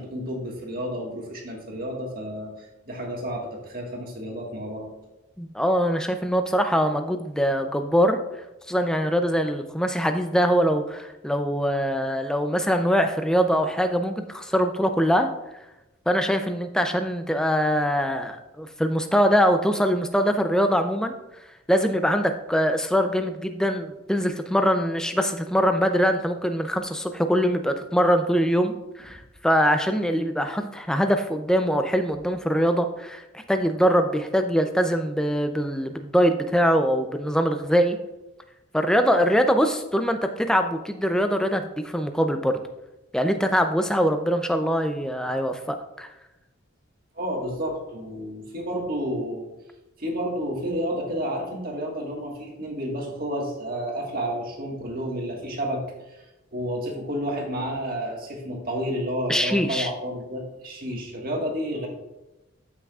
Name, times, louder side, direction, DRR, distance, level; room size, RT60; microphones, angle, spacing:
voice 1, 0.0-4.9 47.2-49.5 50.0-56.2 56.5-61.9, equal, 45° right, 0 dB, 1.6 m, -31 dB
voice 2, 5.4-8.2 8.7-15.3 16.1-21.2 21.7-38.0 38.7-42.6 43.1-46.1 59.3-59.9, equal, 5° left, 6 dB, 0.4 m, -23 dB
13.5 x 5.9 x 2.4 m, 0.98 s
head